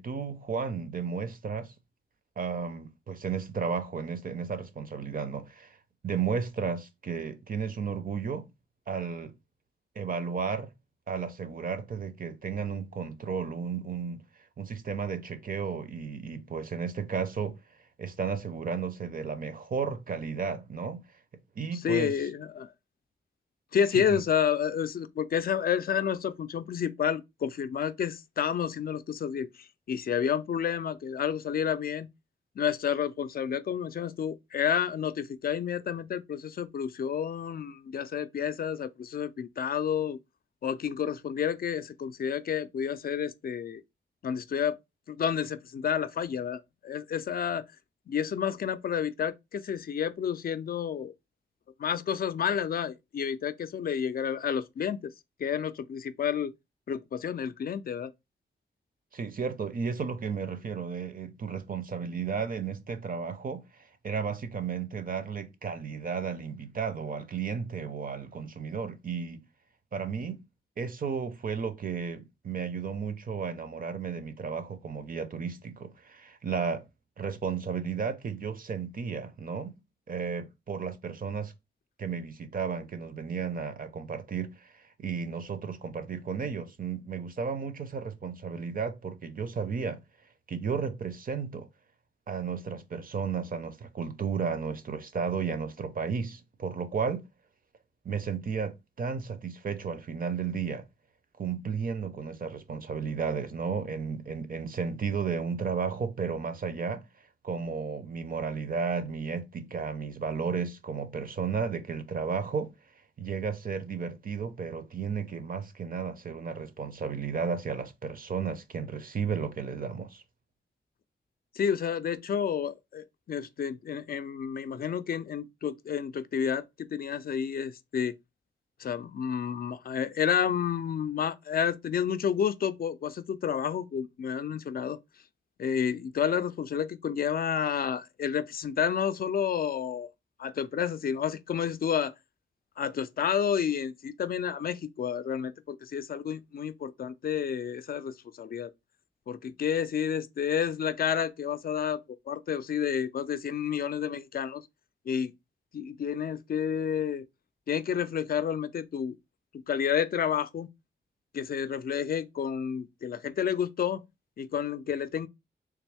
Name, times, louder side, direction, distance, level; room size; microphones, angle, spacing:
voice 1, 0.0-1.7 2.4-5.8 6.0-8.5 8.9-9.3 10.0-10.7 11.1-14.2 14.6-17.6 18.0-21.0 21.6-22.1 23.9-24.2 59.1-63.6 64.0-69.4 69.9-70.4 70.8-76.9 77.2-79.7 80.1-81.5 82.0-84.6 85.0-90.0 90.5-91.7 92.3-97.2 98.0-100.9 101.4-107.0 107.4-112.7 113.2-120.2, right 6 dB, 50° right, 0.6 m, -33 dB
voice 2, 21.8-22.7 23.7-32.1 32.6-40.2 40.6-43.8 44.2-44.8 45.1-47.6 48.1-51.1 51.8-55.1 55.4-56.5 56.9-58.1 121.5-128.1 128.8-135.0 135.6-140.1 140.4-142.1 142.8-148.7 149.3-152.0 152.3-154.7 155.1-155.3 155.7-157.2 157.7-159.2 159.7-160.7 161.3-164.0 164.4-165.3, left 8 dB, 55° left, 0.4 m, -30 dB
3.5 x 3.0 x 3.3 m
wide cardioid pair, 125°, 19 cm